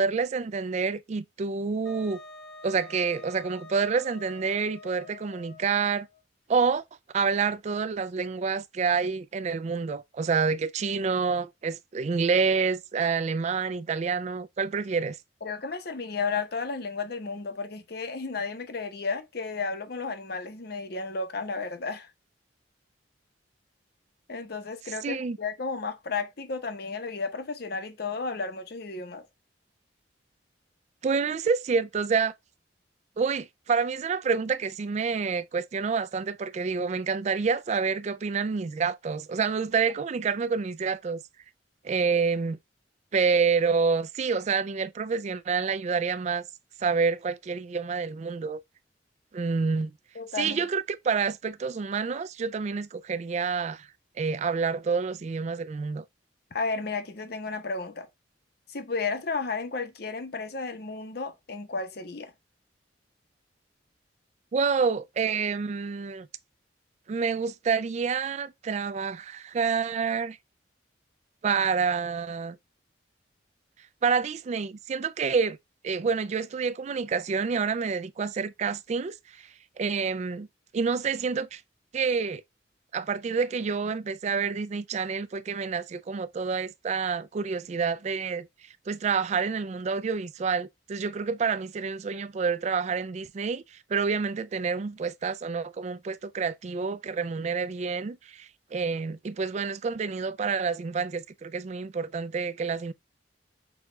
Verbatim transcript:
poderles entender y tú, o sea, que, o sea, como que poderles entender y poderte comunicar o hablar todas las lenguas que hay en el mundo, o sea, de que chino, es, inglés, alemán, italiano, ¿cuál prefieres? Creo que me serviría hablar todas las lenguas del mundo, porque es que nadie me creería que hablo con los animales, me dirían loca, la verdad. Entonces creo que Sí, sería como más práctico también en la vida profesional y todo, hablar muchos idiomas. bueno, eso es cierto, o sea, uy, para mí es una pregunta que sí me cuestiono bastante porque digo, me encantaría saber qué opinan mis gatos. O sea, me gustaría comunicarme con mis gatos. Em, pero sí, o sea, a nivel profesional ayudaría más saber cualquier idioma del mundo. Mm, sí, yo Totalmente. creo que para aspectos humanos yo también escogería eh, hablar todos los idiomas del mundo. A ver, mira, aquí te tengo una pregunta. Si pudieras trabajar en cualquier empresa del mundo, ¿en cuál sería? Wow, em, me gustaría trabajar para Para Disney, siento que, eh, bueno, yo estudié comunicación y ahora me dedico a hacer castings. em, y no sé, siento que a partir de que yo empecé a ver Disney Channel fue que me nació como toda esta curiosidad de, pues, trabajar en el mundo audiovisual. Entonces yo creo que para mí sería un sueño poder trabajar en Disney, pero obviamente tener un puestazo, ¿no? Como un puesto creativo que remunere bien. em, y pues bueno, es contenido para las infancias, que creo que es muy importante que las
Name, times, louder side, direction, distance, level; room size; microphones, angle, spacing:
voice 1, 0.0-2.2 2.6-6.1 6.5-6.8 7.1-15.2 25.0-25.4 31.0-32.3 33.2-41.2 41.8-42.6 43.1-46.4 46.8-48.6 49.3-49.9 50.4-53.9 54.2-56.0 64.5-66.3 67.1-70.4 71.4-72.6 74.0-75.6 75.8-79.5 79.8-80.5 80.7-81.6 81.9-82.4 82.9-88.5 88.9-102.9, right 5 dB, 40° right, 0.3 m, -28 dB
Wind instrument woodwind instrument, 1.8-6.2, left 3 dB, 80° left, 1.6 m, -47 dB
voice 2, 15.4-22.1 24.3-29.2 50.1-50.7 56.5-58.1 58.7-62.3, left 4 dB, 55° left, 0.8 m, -33 dB
6.1 x 2.3 x 3.0 m
head